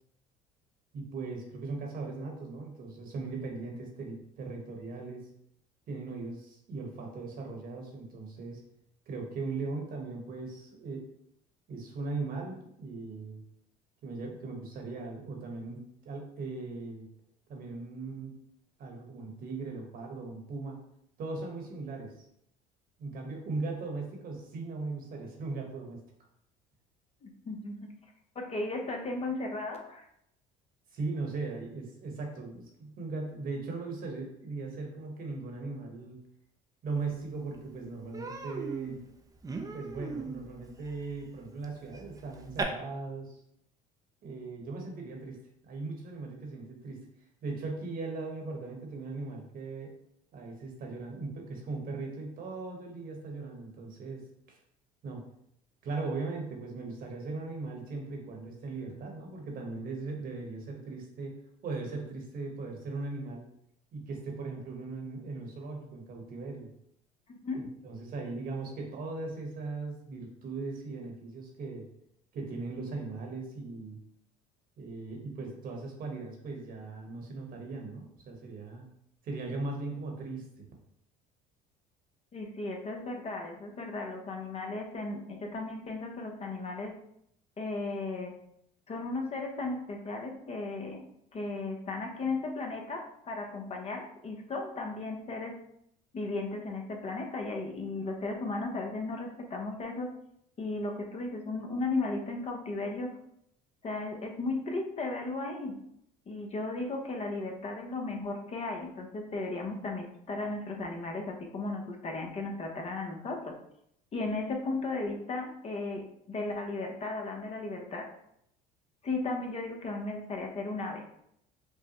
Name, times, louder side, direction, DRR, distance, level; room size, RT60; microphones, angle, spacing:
voice 1, 0.9-5.3 5.9-8.6 9.1-11.0 11.7-13.4 14.0-17.1 17.5-18.3 18.8-20.8 21.2-22.1 23.0-26.0 30.9-36.2 36.8-39.0 39.7-43.4 44.2-45.4 45.6-47.0 47.4-49.9 50.3-54.2 55.0-55.2 55.8-61.4 61.6-63.5 63.9-66.7 67.6-71.9 72.3-74.0 74.8-78.8 79.2-80.7, right 3 dB, 55° right, 1 dB, 1.2 m, -38 dB
voice 2, 27.2-27.8 28.3-30.0 67.4-67.6 82.3-86.9 87.6-88.3 88.9-91.0 91.3-95.6 96.1-100.1 100.6-103.1 103.8-105.8 106.3-113.6 114.1-118.1 119.0-121.0, left 3 dB, 35° left, 2 dB, 0.8 m, -35 dB
Human voice, 37.1-37.2 37.5-37.7 38.1-42.6, right 4 dB, 20° right, 0.6 m, -40 dB
5.4 x 2.1 x 3.0 m, 0.73 s
supercardioid pair, 85°, 18 cm